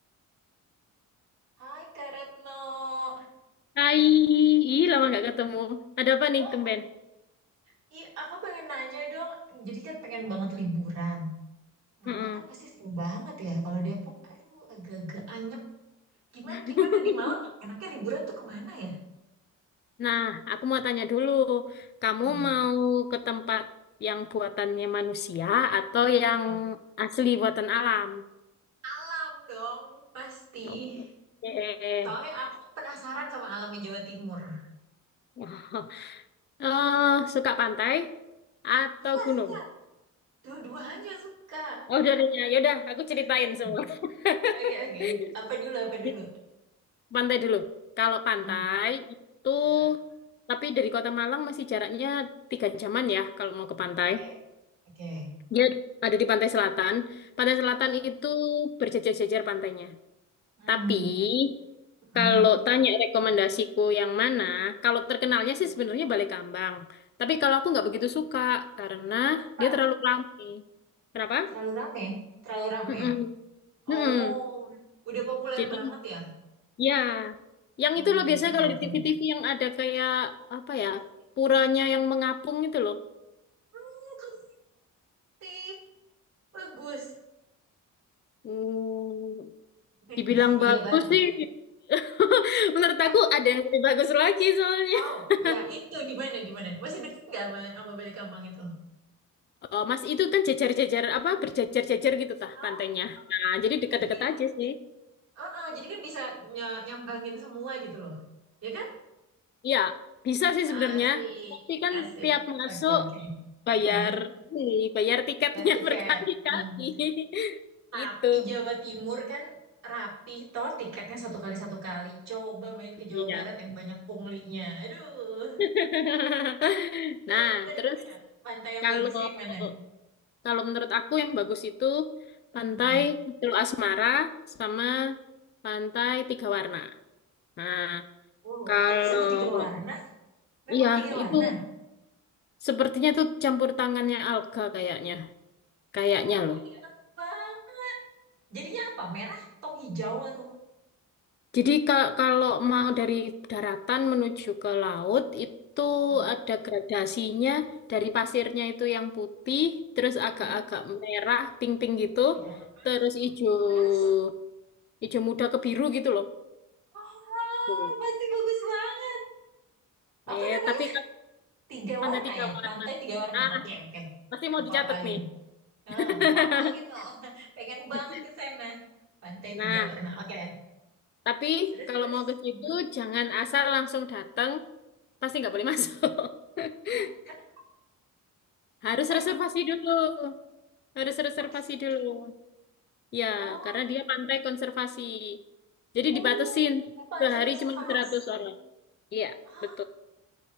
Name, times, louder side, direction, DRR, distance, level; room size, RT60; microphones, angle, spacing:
voice 1, 1.6-3.3 6.3-6.6 7.9-11.3 12.0-15.6 16.3-18.9 22.1-22.5 26.5-26.6 28.8-31.1 32.0-32.5 32.8-34.7 39.1-39.6 40.4-41.9 43.2-43.7 44.5-46.3 48.4-48.6 49.7-49.9 54.1-54.4 55.0-55.3 57.8-58.0 60.6-61.1 62.1-62.4 69.3-69.7 71.5-73.1 73.9-74.8 75.1-76.3 77.9-79.0 83.7-84.3 85.4-85.8 86.5-87.1 90.1-91.0 93.0-93.1 94.9-98.7 102.6-102.8 103.8-104.3 105.4-108.2 108.6-108.9 110.6-112.3 112.7-113.3 113.9-114.1 115.5-116.2 116.5-116.8 117.9-119.6 119.8-125.6 127.3-128.2 128.4-129.7 132.7-133.1 138.4-140.0 140.7-141.6 146.1-146.9 147.2-147.9 148.5-150.5 156.1-156.3 160.3-160.6 162.4-162.9 163.7-164.1 166.9-169.2 170.3-170.9 171.7-174.0 174.5-175.2 175.9-178.8 179.2-180.5 181.7-182.1 182.5-182.7 186.9-187.0 189.0-189.3 192.1-192.2 193.4-193.8 196.1-196.6 197.1-198.0 199.5-199.9, right 3 dB, 55° right, -6 dB, 4.3 m, -36 dB
voice 2, 3.8-6.8 12.1-12.4 16.5-17.3 20.0-23.7 24.0-28.2 30.6-30.8 31.4-32.1 35.4-36.2 36.6-38.1 38.6-39.5 41.9-44.7 45.0-45.2 47.1-47.6 48.0-49.0 49.4-50.0 50.5-54.2 55.5-55.8 56.0-60.0 60.7-61.5 62.1-66.9 67.2-70.6 71.1-71.5 72.9-73.3 73.9-74.3 75.6-75.9 76.8-77.3 77.8-81.0 81.4-83.0 88.4-89.5 90.2-91.5 91.9-95.0 95.3-95.6 99.7-104.8 109.6-110.0 110.2-111.2 111.7-113.1 113.7-116.0 116.5-117.6 117.9-118.4 123.1-123.4 125.6-128.0 128.8-129.3 129.6-129.7 130.4-132.1 132.5-134.3 134.6-135.2 135.6-136.9 137.6-138.1 138.7-139.7 140.7-141.6 142.6-145.3 145.9-146.6 151.5-155.5 155.8-162.4 162.8-164.3 165.0-166.2 167.8-167.9 170.3-170.9 172.0-172.5 172.8-172.9 173.3-173.6 174.3-175.2 176.0-176.7 178.1-178.2 179.5-179.9 181.3-184.6 185.2-186.3 186.6-187.1 188.8-190.4 191.0-192.3 193.1-195.4 195.9-196.8 197.2-198.6 199.1-199.3 199.6-199.8, left 8 dB, 35° left, 11 dB, 0.5 m, -26 dB
8.1 x 5.5 x 7.6 m, 0.94 s
cardioid pair, 180°, 32 cm